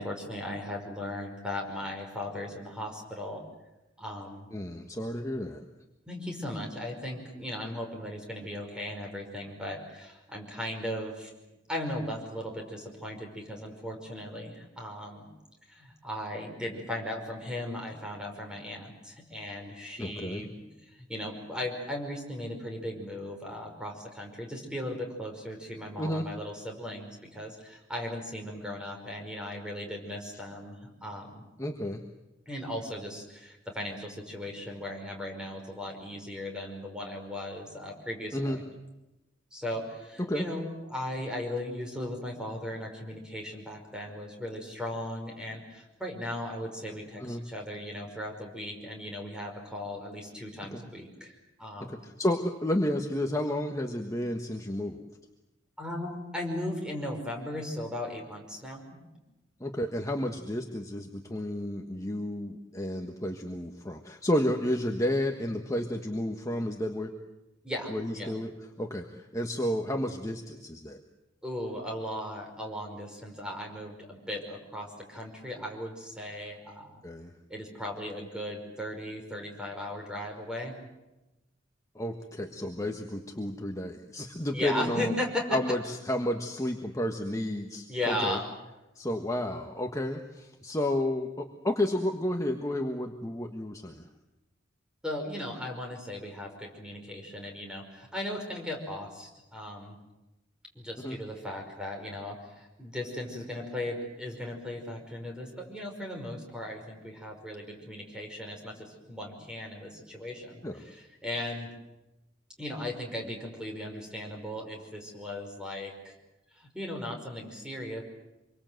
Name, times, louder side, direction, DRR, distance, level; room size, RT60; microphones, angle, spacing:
voice 1, 0.0-3.4 4.0-4.5 6.1-11.3 11.7-15.3 15.7-20.6 20.9-31.4 32.5-38.6 39.5-52.0 55.8-59.0 67.6-68.3 71.4-77.0 77.5-80.7 84.5-85.6 87.9-88.4 95.0-100.0 100.7-111.7 112.6-116.1 116.5-118.0, left 1 dB, 5° right, 1 dB, 5.5 m, -37 dB
voice 2, 4.5-5.6 20.0-20.4 26.0-26.2 31.6-32.0 38.3-38.6 40.2-40.4 47.2-47.4 50.7-50.8 51.8-55.1 59.6-67.1 67.9-68.5 68.8-71.0 77.0-77.3 81.9-85.1 85.5-88.4 88.9-94.0 101.0-101.2 110.6-110.8, left 1 dB, 15° left, 3 dB, 1.4 m, -31 dB
26.5 x 23.5 x 7.8 m, 1.0 s
head